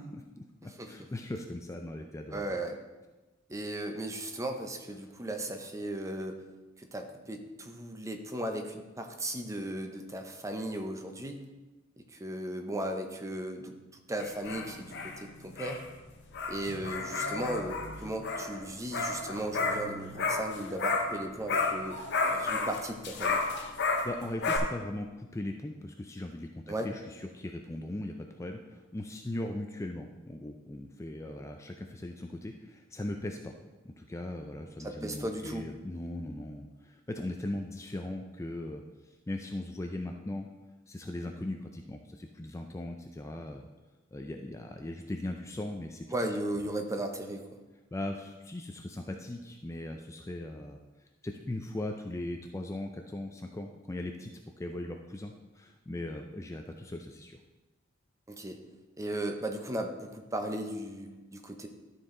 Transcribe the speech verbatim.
Des choses comme ça dans les cadeaux. Ouais, ouais. Et, euh, mais justement, parce que du coup, là, ça fait euh, que tu as coupé tous les ponts avec une partie de, de ta famille aujourd'hui. Et que, bon, avec euh, toute ta famille qui est du côté de ton père. Et euh, justement, euh, comment tu vis justement aujourd'hui en deux mille vingt-cinq d'avoir coupé les ponts avec euh, une partie de ta famille? Bah, en réalité, c'est pas vraiment couper les ponts, parce que si j'ai envie de les contacter, ouais. je suis sûr qu'ils répondront, il n'y a pas de problème. On s'ignore mutuellement. En gros, on fait, euh, voilà, chacun fait sa vie de son côté. Ça me pèse pas. En tout cas, euh, voilà. Ça, ça te pèse pas du tout? Non, non, non. En fait, on est tellement différents que euh, même si on se voyait maintenant, ce serait des inconnus pratiquement. Ça fait plus de vingt ans, et cetera. Il y, y, y a juste des liens du sang, mais c'est... Ouais, il n'y aurait pas d'intérêt, quoi. Bah, si, ce serait sympathique, mais euh, ce serait euh, peut-être une fois tous les trois ans, quatre ans, cinq ans, quand il y a les petites, pour qu'elles voient leurs cousins. Mais euh, j'irai pas tout seul, ça c'est sûr. Ok. Et euh, bah, du coup, on a beaucoup parlé du, du côté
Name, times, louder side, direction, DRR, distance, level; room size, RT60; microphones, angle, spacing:
voice 1, 0.0-2.5 24.0-33.6 33.8-40.5 40.9-43.7 44.1-46.1 47.9-57.4, left 1 dB, 15° left, 3 dB, 0.4 m, -39 dB
voice 2, 2.3-2.8 3.5-6.4 6.8-11.4 12.1-13.7 14.1-15.8 16.5-22.0 22.4-23.4 26.7-26.9 34.8-35.7 46.1-47.4 58.3-58.6 59.0-61.7, right 1 dB, 15° right, 4 dB, 0.7 m, -36 dB
sound 1, 14.2-21.2 21.5-24.6, left 3 dB, 60° left, 0.8 m, -32 dB
13.0 x 4.5 x 3.8 m, 1.2 s
head